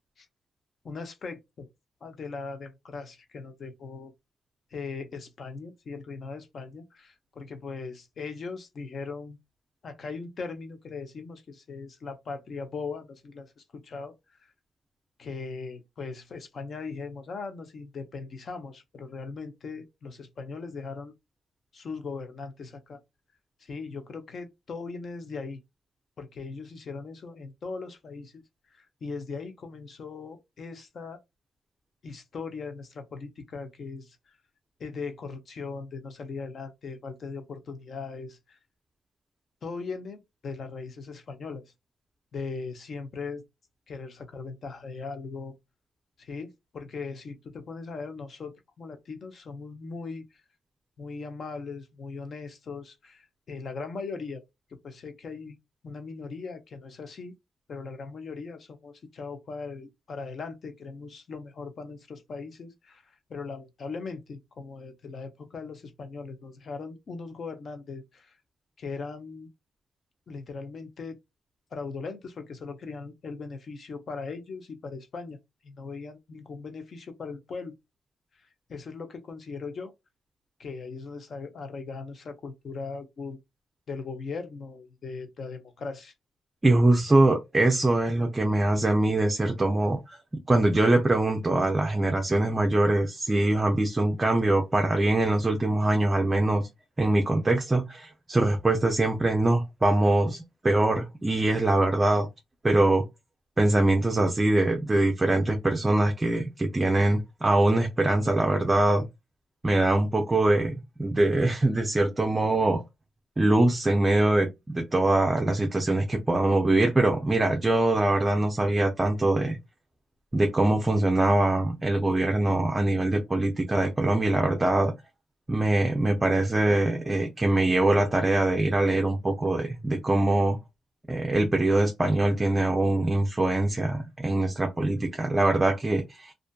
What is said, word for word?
Un aspecto de la democracia que nos dejó eh, España, sí, el reinado de España, porque pues ellos dijeron, acá hay un término que le decimos que es la patria boba, no sé si lo has escuchado, que pues España dijimos, ah, nos independizamos, pero realmente los españoles dejaron sus gobernantes acá. Sí, yo creo que todo viene desde ahí, porque ellos hicieron eso en todos los países y desde ahí comenzó esta historia de nuestra política que es eh, de corrupción, de no salir adelante, de falta de oportunidades. Todo viene de las raíces españolas, de siempre querer sacar ventaja de algo, ¿sí? Porque si tú te pones a ver, nosotros como latinos somos muy, muy amables, muy honestos, eh, la gran mayoría, que pues sé que hay una minoría que no es así, pero la gran mayoría somos echados para, el- para adelante, queremos lo mejor para nuestros países, pero lamentablemente, como desde la época de los españoles, nos dejaron unos gobernantes que eran literalmente fraudulentos porque solo querían el beneficio para ellos y para España y no veían ningún beneficio para el pueblo. Eso es lo que considero yo, que ahí es donde está arraigada nuestra cultura gu- del gobierno y de la democracia. Y justo eso es lo que me hace a mí, de cierto modo, cuando yo le pregunto a las generaciones mayores si ellos han visto un cambio para bien en los últimos años, al menos en mi contexto, su respuesta es siempre no, vamos peor, y es la verdad. Pero pensamientos así de, de diferentes personas que, que tienen aún esperanza, la verdad, me da un poco de, de, de cierto modo luz en medio de, de todas las situaciones que podamos vivir. Pero mira, yo la verdad no sabía tanto de, de cómo funcionaba el gobierno a nivel de política de Colombia, y la verdad me, me parece eh, que me llevo la tarea de ir a leer un poco de, de cómo eh, el periodo español tiene aún influencia en nuestra política. La verdad que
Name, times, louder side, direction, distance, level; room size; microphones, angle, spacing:
voice 1, 0.8-1.7 2.0-4.1 4.7-9.4 9.8-14.5 15.2-21.1 21.7-23.0 23.6-25.6 26.2-28.4 28.7-31.2 32.0-34.2 34.8-38.6 39.6-41.7 42.3-43.4 43.9-45.5 46.2-50.4 51.0-54.4 54.8-55.6 55.8-57.3 57.7-68.4 68.8-69.5 70.3-71.2 71.7-75.4 75.6-77.7 78.7-79.9 80.6-83.4 83.9-86.1, left 4 dB, 50° left, 0.6 m, -39 dB
voice 2, 86.6-90.2 90.5-96.7 97.0-102.3 102.6-103.1 103.6-109.1 109.6-112.8 113.4-119.6 120.3-124.9 125.5-130.6 131.1-136.3, right 2 dB, 20° right, 0.5 m, -23 dB
2.5 x 2.5 x 2.2 m
cardioid pair, 110°, 0 cm